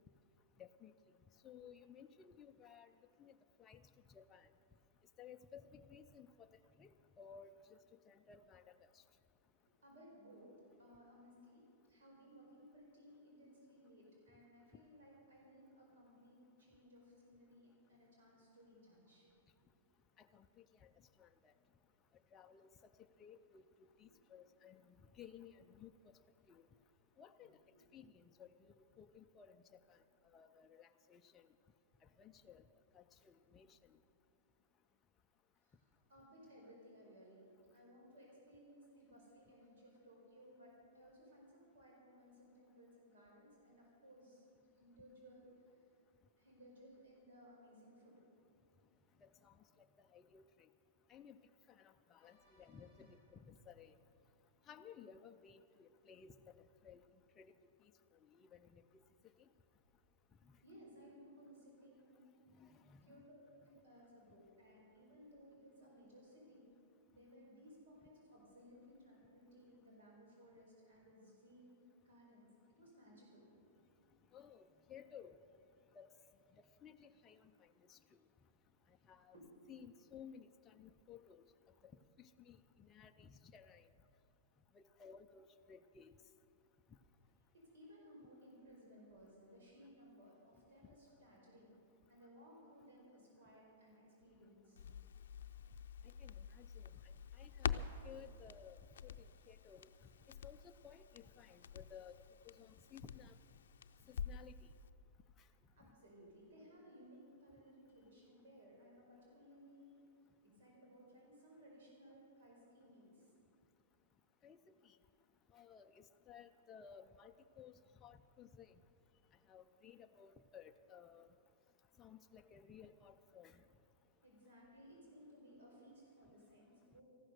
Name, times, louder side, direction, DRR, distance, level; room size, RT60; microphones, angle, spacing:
voice 1, 0.6-0.9 1.4-2.9 3.2-3.8 4.1-4.5 5.2-6.5 6.8-7.8 8.1-9.0 20.2-20.9 21.2-21.5 22.3-22.7 23.2-25.9 26.5-26.6 27.2-27.6 27.9-29.6 29.9-30.0 30.3-31.5 32.2-32.6 32.9-34.0 49.2-50.7 51.1-51.4 51.7-54.0 54.7-56.3 56.8-57.0 57.4-57.5 58.2-58.8 59.4-59.5 62.6-63.2 74.3-75.4 75.9-76.1 76.6-78.0 79.1-79.4 79.7-81.4 82.2-83.9 84.7-86.1 96.2-99.9 100.3-102.2 102.4-103.3 104.1-104.7 114.4-114.6 114.8-115.0 115.5-118.8 119.5-121.3 122.0-123.6, left 7 dB, 15° left, 5 dB, 0.4 m, -58 dB
voice 2, 9.6-19.2 24.0-24.5 35.6-37.4 37.7-44.4 44.7-45.5 46.4-48.2 52.2-53.2 60.6-62.2 63.0-66.7 67.1-71.7 72.0-72.5 72.8-73.4 79.3-79.5 87.5-91.8 92.1-94.8 105.7-110.0 110.4-113.3 124.2-127.0, equal, 70° right, -3 dB, 4.8 m, -61 dB
Crackle, 94.8-104.6 104.9-105.0, left 7 dB, 85° left, 0.5 m, -47 dB
14.5 x 12.5 x 6.5 m, 2.6 s
supercardioid pair, 175°, 0 cm